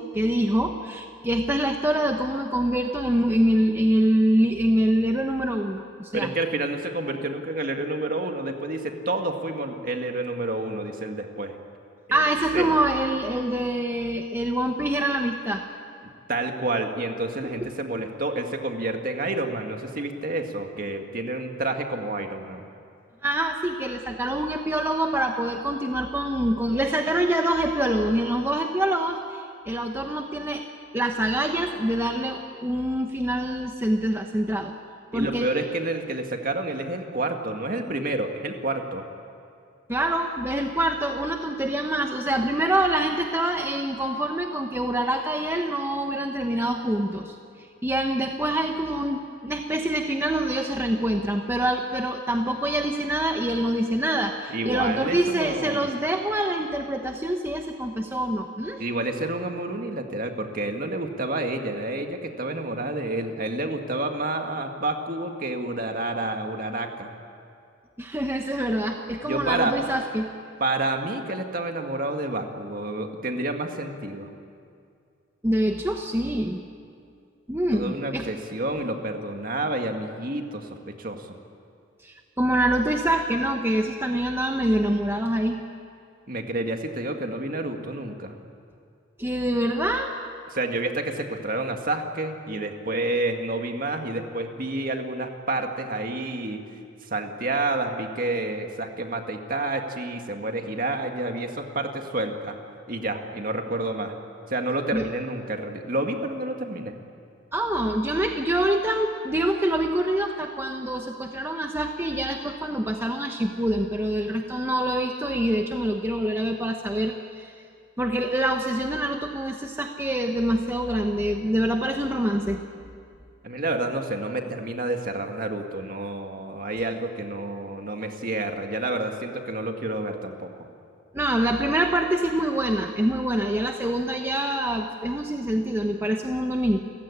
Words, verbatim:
que dijo que esta es la historia de cómo me convierto en el, en el, en el, en el héroe número uno. O sea, pero es que al final no se convirtió nunca en el héroe número uno. Después dice, todos fuimos el héroe número uno, dice él después. Ah, ese es como el, el de el One Piece era la amistad. Tal cual, y entonces la gente se molestó, él se convierte en Iron Man, no sé si viste eso, que tiene un traje como Iron Man. Ah, sí, que le sacaron un epiólogo para poder continuar con, con... Le sacaron ya dos epiólogos, y en los dos epiólogos el autor no tiene las agallas de darle un final centrado. Porque... Y lo peor es que el que le sacaron, él es el cuarto, no es el primero, es el cuarto. Claro, es el cuarto, una tontería más. O sea, primero la gente estaba inconforme con que Uraraka y él no hubieran terminado juntos. Y en, después hay como una especie de final donde ellos se reencuentran, pero, pero tampoco ella dice nada y él no dice nada. Igual, y el autor dice, se los dejo a la interpretación si ella se confesó o no. ¿Mm? Igual ese era un amor unilateral, porque a él no le gustaba a ella, era ella que estaba enamorada de él. A él le gustaba más a Bakugo que Urarara, Uraraka. Eso es verdad, es como Yo para, la Sasuke. Para mí que él estaba enamorado de Bakugo, tendría más sentido. De hecho, sí. Toda una obsesión y lo perdonaba y amiguito, sospechoso. Como Naruto y Sasuke, ¿no? Que esos también andaban medio enamorados ahí. Me creería si te digo que no vi Naruto nunca. ¿Que de verdad? O sea, yo vi hasta que secuestraron a Sasuke y después no vi más y después vi algunas partes ahí salteadas, vi que Sasuke mata a Itachi, se muere Jiraiya, vi esas partes sueltas y ya, y no recuerdo más. O sea, no lo terminé nunca. Lo vi pero no lo terminé. Oh, yo, me, yo ahorita digamos que lo vi corrido hasta cuando secuestraron a Sasuke y ya después cuando pasaron a Shippuden, pero del resto no lo he visto y de hecho me lo quiero volver a ver para saber, porque la obsesión de Naruto con ese Sasuke es demasiado grande, de verdad parece un romance. A mí la verdad no sé, no me termina de cerrar Naruto, no hay algo que no, no me cierra, ya la verdad siento que no lo quiero ver tampoco. No, la primera parte sí es muy buena, es muy buena, ya la segunda ya es un sinsentido, ni parece un mundo niño.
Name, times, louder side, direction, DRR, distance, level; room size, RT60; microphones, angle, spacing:
voice 1, 0.0-6.3 12.1-15.6 23.2-30.6 30.9-34.7 35.1-35.5 39.9-47.4 47.8-58.8 68.0-70.3 75.4-76.6 77.5-78.3 82.0-85.6 89.2-90.2 104.9-105.1 107.5-117.5 118.0-122.6 131.1-136.8, right 1 dB, 10° right, 3 dB, 1.0 m, -25 dB
voice 2, 6.1-11.6 12.1-12.3 12.5-12.8 16.3-22.7 35.1-39.0 54.5-55.9 58.8-67.1 69.2-69.8 70.6-74.3 77.7-81.3 86.3-88.3 90.5-96.7 97.0-102.6 102.9-104.1 104.5-106.9 123.4-130.5, right 2 dB, 45° right, 4 dB, 2.0 m, -29 dB
30.0 x 16.0 x 9.9 m, 2.3 s
head